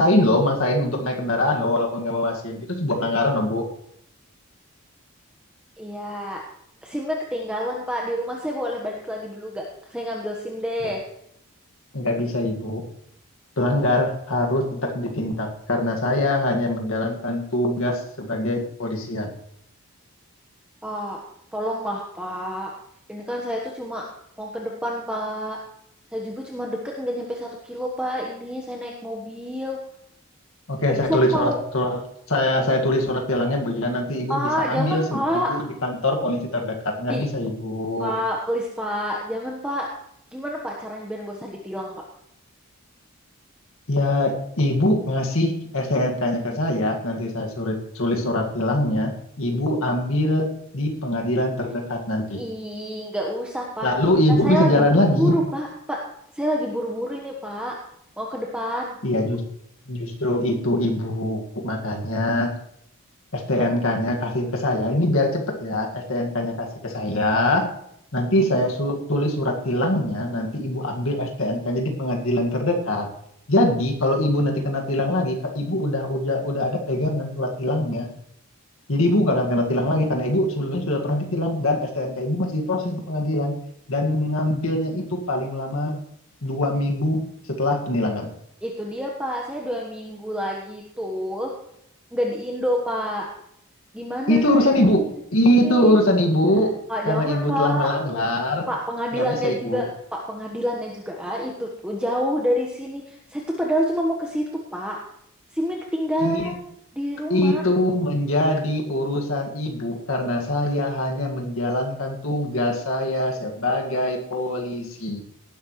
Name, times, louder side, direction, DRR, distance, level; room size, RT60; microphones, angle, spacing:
voice 1, 0.0-3.6 10.8-10.9 11.9-12.8 13.6-19.3 30.7-32.0 32.3-38.1 43.9-52.4 53.8-55.4 59.0-59.4 59.9-62.5 63.3-67.7 68.1-73.1 73.5-78.1 78.9-83.5 83.9-86.0 86.4-87.2 87.5-88.3 94.3-95.1 95.3-96.7 97.1-98.7 99.1-99.8 106.2-106.5 107.3-115.2, left 1 dB, 70° left, 1 dB, 1.9 m, -23 dB
voice 2, 5.8-6.4 6.8-11.0 20.8-21.2 21.5-22.7 23.1-24.0 24.4-25.6 26.1-29.8 30.9-31.6 34.3-35.5 37.1-37.2 38.0-39.9 40.3-42.0 52.3-54.0 54.3-56.0 56.3-57.7 58.2-59.0 88.6-91.5 92.1-93.3 93.9-94.6 95.0-95.1 95.6-96.0 96.9-97.9 98.7-105.0 105.5-106.5 106.9-107.7, equal, 5° right, -2 dB, 1.2 m, -28 dB
18.5 x 10.5 x 3.2 m, 0.75 s
head